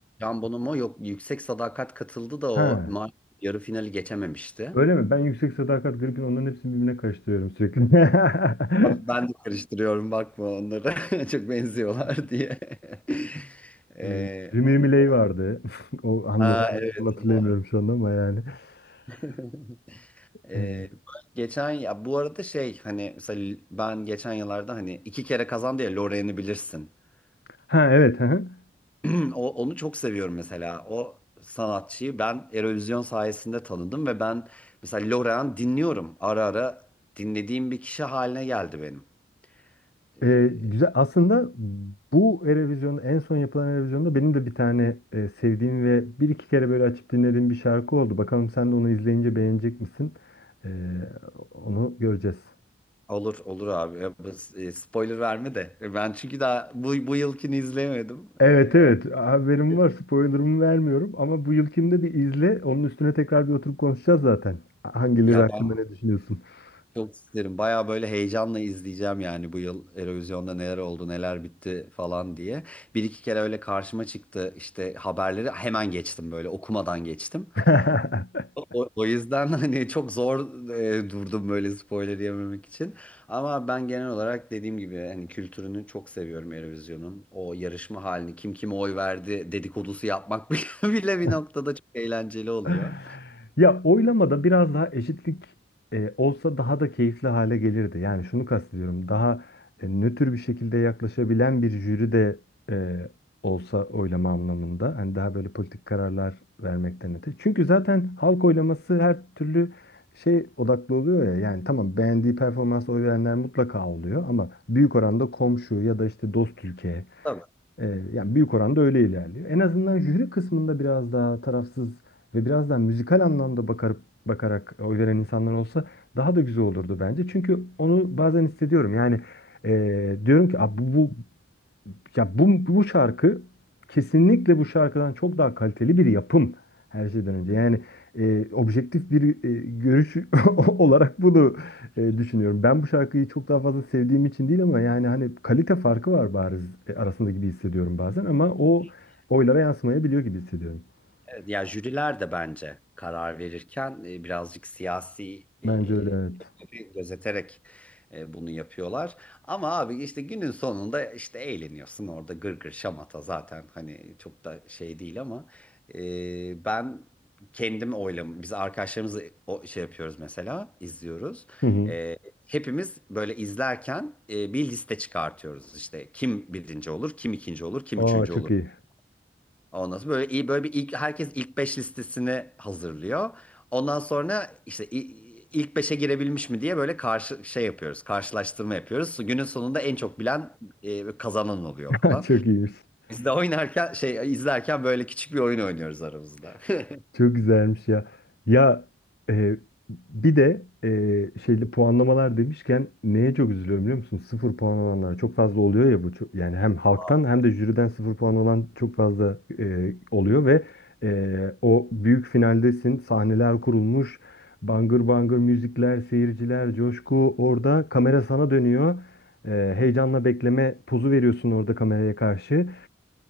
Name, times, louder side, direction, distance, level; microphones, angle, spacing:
voice 1, 0.2-3.1 3.4-4.8 8.8-14.7 16.4-17.5 19.1-26.9 29.0-36.9 37.2-39.0 40.2-40.4 53.1-58.9 59.7-59.8 65.3-65.7 67.0-77.5 78.6-93.0 117.2-117.5 151.3-156.1 156.7-167.1 167.5-172.2 172.5-178.5 179.7-192.2 193.1-197.0 207.0-207.1, equal, 10° left, 3.8 m, -30 dB
voice 2, 2.6-2.9 4.7-9.0 14.0-19.0 20.5-20.9 27.7-28.6 40.2-50.1 50.6-51.2 51.5-52.4 58.4-66.7 77.6-78.5 91.3-91.4 92.6-95.4 95.9-99.5 99.8-102.4 102.7-103.1 103.4-109.8 110.2-117.3 117.8-122.0 122.3-124.0 124.3-131.2 132.1-133.5 133.9-136.6 136.9-149.0 149.3-150.8 155.6-156.5 171.6-171.9 178.0-178.7 191.9-192.8 193.2-193.3 197.2-198.2 198.5-198.8 199.3-199.6 199.9-219.1 219.4-222.9, left 1 dB, 60° left, 1.9 m, -22 dB
head